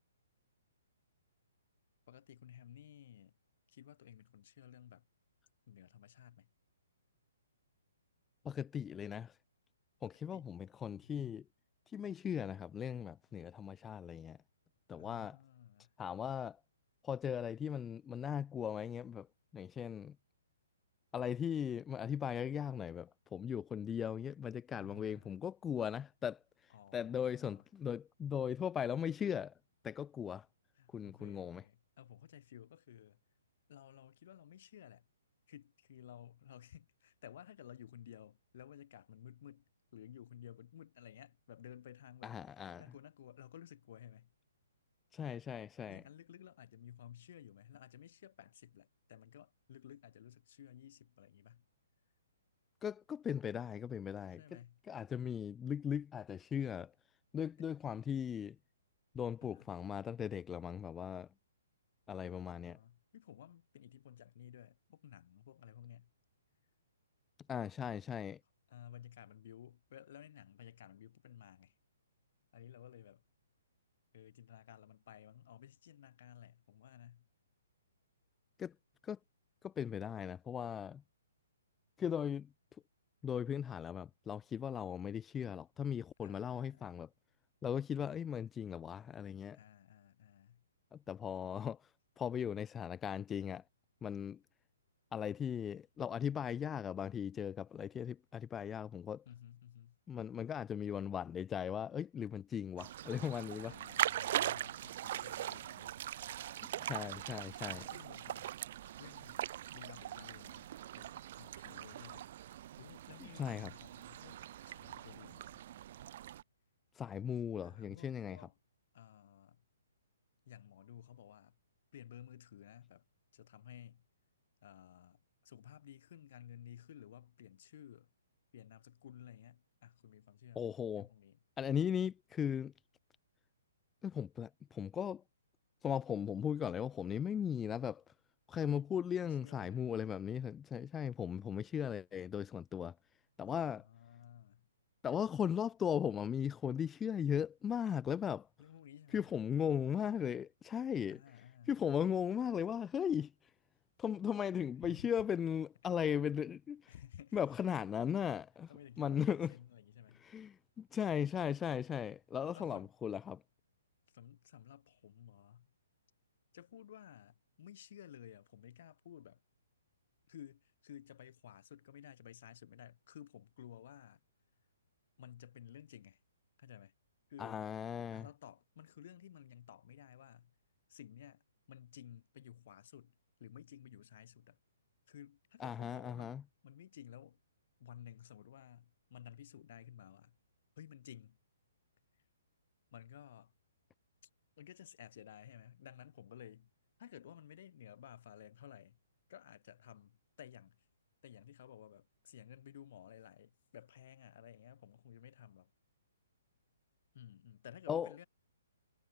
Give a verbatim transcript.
ปกติคุณแฮมนี่คิดว่าตัวเองเป็นคนเชื่อเรื่องแบบเหนือธรรมชาติไหมปกติเลยนะผมคิดว่าผมเป็นคนที่ที่ไม่เชื่อนะครับเรื่องแบบเหนือธรรมชาติอะไรเงี้ยแต่อ่ว่าาถามว่าพอเจออะไรที่มันมันน่ากลัวไหมเงี้ยแบบอย่างเช่นอะไรที่มันอธิบายยากๆหน่อยแบบผมอยู่คนเดียวเงี้ยบรรยากาศวังเวงผมก็กลัวนะแต่อ๋อแต่โดยส่วนโดยโดยทั่วไปแล้วไม่เชื่อแต่ก็กลัวคุณโอเคโอเคคุณงงไหมเออผมเข้าใจฟิลก็คือเราเราคิดว่าเราไม่เชื่อแหละคือคือเราเราแต่ว่าถ้าเกิดเราอยู่คนเดียวแล้วบรรยากาศมันมืดๆหรืออยู่คนเดียวมืดๆอะไรเงี้ยแบบเดินไปทางแบอ่าบอ่าน่ากลัวน่ากลัวเราก็รู้สึกกลัวใช่ไหมใช่ใช่ใช่อย่างนั้นลึกๆเราอาจจะมีความเชื่ออยู่ไหมเราอาจจะไม่เชื่อแปดสิบแหละแต่มันก็ลึกๆอาจจะรู้สึกเชื่อยี่สิบอะไรอย่างงี้ป่ะก็ก็เป็นไปได้ก็เป็นไปได้ก็ใช่ไหมก็อาจจะมีลึกๆอาจจะเชื่อด้วยด้วยความที่โดนปลูกฝังมาตั้งแต่เด็กแล้วมั้งแบบว่าอะไรอ๋อประมาณเนี้ยพี่ผมว่ามันเป็นอิทธิพลจากนี่ด้วยพวกหนังพวกอะไรพวกเนี้ย อ่าใช่ใช่อ่าบรรยากาศมันบิ้วแล้วในหนังบรรยากาศมันบิ้วปุ๊บเป็นมาไงอันนี้เราก็เลยแบบเออจินตนาการเรามันไปมั้งอ๋อไม่ใช่จินตนาการแหละผมว่านะก็ก็ก็เป็นไปได้นะเพราะว่าคือโดยโดยพื้นฐานแล้วแบบเราคิดว่าเราไม่ได้เชื่อหรอกถ้ามีคนมาเล่าให้ฟังแบบเราก็คิดว่าเอ้ยมันจริงเหรอวะอะไรเงี้ย อ่าอ่าอ่าแต่พอพอไปอยู่ในสถานการณ์จริงอ่ะมันอะไรที่เราอธิบายยากอะบางทีเจอกับอะไรที่อธิอธิบายยากผมก็อือฮึอือฮึมันมันก็อาจจะมีหวั่นๆในใจว่าเอ้ยหรือมันจริงวะอะไรประมาณนี้ปะใช่ใช่ใช่ซึ่งเรื่องเรื่องหนังนี่เป็นเป็นจุดนั้นเลยใช่ไหมแล้วมีใช่ครับพวกสายมูไหมสายมูเหรออย่างเช่พวกพวกนยังไงครับเอ่ออย่างหมอดูเขาบอกว่าเปลี่ยนเบอร์มือถือนะแบบจะทำให้เอ่อสุขภาพดีขึ้นการเงินดีขึ้นหรือว่าเปลี่ยนชื่อเปลี่ยนนามสกุลอะไรเงี้ยอ่ะคุณมีความเชื่อไหมโอ้โหเรื่องพวกนี้ อันอันนี้นี่คือ เออผมผมก็สำหรับผมผมพูดก่อนเลยว่าผมนี่ไม่มีนะแบบใครมาพูดเรื่องสายมูอะไรแบบนี้ใช่ใช่ผมผมไม่เชื่อเลยโดยส่วนตัวแต่ว่าอ่าแต่ว่าคนรอบตัวผมอะมีคนที่เชื่อเยอะมากแล้วแบบเรื่องพวกนี้ใช่ไหมคือผมงงมากเลยใช่อ่าอ่าคือผมว่างงมากเลยว่าเฮ้ยทำทำไมถึงไปเชื่อเป็นอะไรเป็นแบบขนาดนั้นน่ะทำไมถึงคิดมัน ว่ามันเกิดขึ้นอะไรอย่างนี้ใช่ไหม ใช่ใช่ใช่ใช่แล้วสำหรับคุณล่ะครับสำสำหรับผมเหรอจะพูดว่าไม่เชื่อเลยอ่ะผมไม่กล้าพูดแบบคือคือจะไปขวาสุดก็ไม่ได้จะไปซ้ายสุดไม่ได้คือผมกลัวว่ามันจะเป็นเรื่องจริงไงเข้าใจไหมคืออ่าเราตอบมันคือเรื่องที่มันยังตอบไม่ได้ว่าสิ่งเนี้ยมันจริงไปอยู่ขวาสุดหรือไม่จริงไปอยู่ซ้ายสุดอ่ะคือถ้าเกิอ่าดผมบอกว่าฮะอ่าฮะ มันไม่จริงแล้ววันหนึ่งสมมติว่ามันดันพิสูจน์ได้ขึ้นมาว่าเฮ้ยมันจริง มันก็มันก็จะแอบเสียดายใช่ไหมดังนั้นผมก็เลยถ้าเกิดว่ามันไม่ได้เหนือบ่าฝ่าแรงเท่าไหร่ก็อาจจะทำแต่อย่างแต่อย่างที่เขาบอกว่าแบบเสียเงินไปดูหมอหลายๆแบบแพงอะอะไรอย่างเงี้ยผมก็คงจะไม่ทำหรอกอืมอืมแต่ถ้าเกิดแล้วว่าเป็นเรื่อง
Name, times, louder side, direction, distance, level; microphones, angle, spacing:
voice 1, 2.1-3.3 3.7-5.0 5.7-6.5 10.2-10.5 11.0-11.4 14.9-15.9 24.8-25.3 26.7-27.6 30.8-33.2 33.7-35.1 35.5-39.6 39.9-42.4 42.8-44.3 45.8-51.6 54.3-54.8 57.6-57.7 59.4-59.7 62.2-66.1 68.7-71.7 72.5-73.2 74.1-77.3 86.2-87.0 89.5-90.6 99.3-100.0 103.6-106.0 107.6-108.5 109.0-109.3 109.7-110.7 111.0-112.3 112.8-115.7 117.6-118.6 118.9-119.6 120.5-121.6 121.9-123.0 123.3-124.0 124.6-128.1 128.5-131.4 138.7-138.9 139.2-139.9 143.4-144.7 148.6-149.3 151.1-151.7 154.8-155.1 156.9-157.4 158.7-160.3 162.5-162.9 164.1-165.7 166.5-169.4 170.3-174.2 175.2-176.2 176.6-176.9 177.3-177.7 178.1-180.5 180.9-181.4 181.7-183.1 183.4-184.6 185.1-187.4 187.8-190.4 190.8-191.4 192.9-193.5 194.6-196.7 197.0-199.0 199.3-200.8 201.2-205.7 207.1-208.3, left 10 dB, 55° left, 4.7 m, -55 dB
voice 2, 8.4-9.3 10.0-11.4 11.9-14.4 14.9-15.4 16.0-16.6 17.0-19.3 19.5-20.1 21.1-29.5 29.8-30.5 30.9-31.6 42.2-42.8 45.1-46.0 52.8-54.4 54.9-56.9 57.3-58.6 59.1-61.3 62.1-62.8 67.5-68.4 78.6-78.7 79.0-79.2 79.6-81.0 82.0-82.5 83.2-87.1 87.6-89.6 90.9-91.8 92.2-93.6 94.0-94.4 95.1-99.2 100.1-103.7 106.8-107.8 113.2-113.7 117.0-118.4 130.6-131.1 131.6-132.7 134.0-135.2 135.8-138.0 138.5-142.9 143.4-143.8 145.0-148.5 149.1-151.2 151.7-153.3 154.0-156.9 157.3-158.7 159.0-159.5 160.2-163.4 177.4-178.2 185.6-186.4 207.9-208.1, left 8 dB, 15° left, 0.5 m, -38 dB
sound 1, 102.8-116.4, right 12 dB, 50° right, 0.6 m, -41 dB
hypercardioid pair, 135°, 0 cm